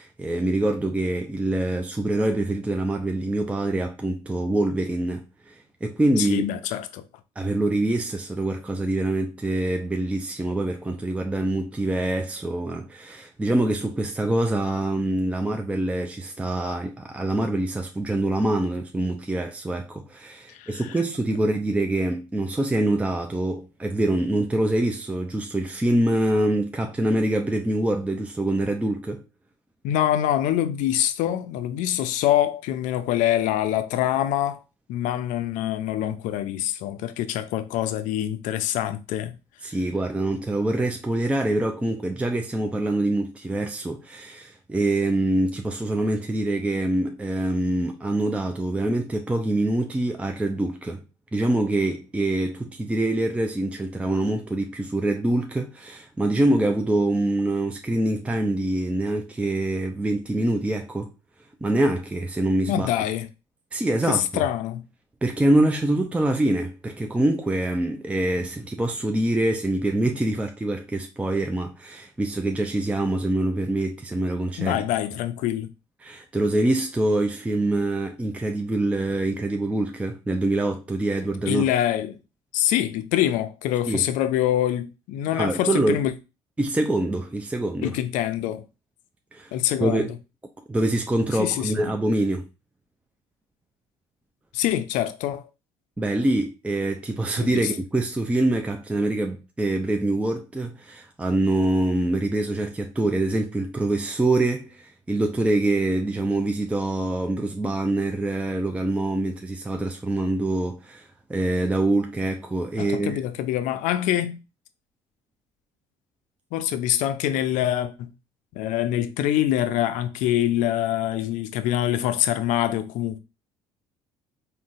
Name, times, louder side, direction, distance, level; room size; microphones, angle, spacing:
voice 1, 0.0-6.5 7.4-29.2 39.6-51.0 51.3-61.1 61.6-62.9 63.7-64.4 65.2-74.8 76.0-81.6 83.9-84.0 85.3-86.0 86.6-87.9 89.3-89.5 89.8-90.1 90.7-92.4 96.0-111.0 111.3-113.2, right 1 dB, 10° right, 0.4 m, -25 dB
voice 2, 6.2-7.0 20.5-21.0 29.8-34.6 34.9-39.4 62.7-63.3 64.1-64.8 74.6-75.7 81.5-82.2 82.5-86.1 87.8-88.6 89.5-90.1 91.4-91.9 94.5-95.4 97.4-97.7 112.8-114.4 116.5-118.1 118.5-123.2, left 12 dB, 70° left, 0.4 m, -25 dB
3.8 x 2.2 x 2.5 m
hypercardioid pair, 65°, 14 cm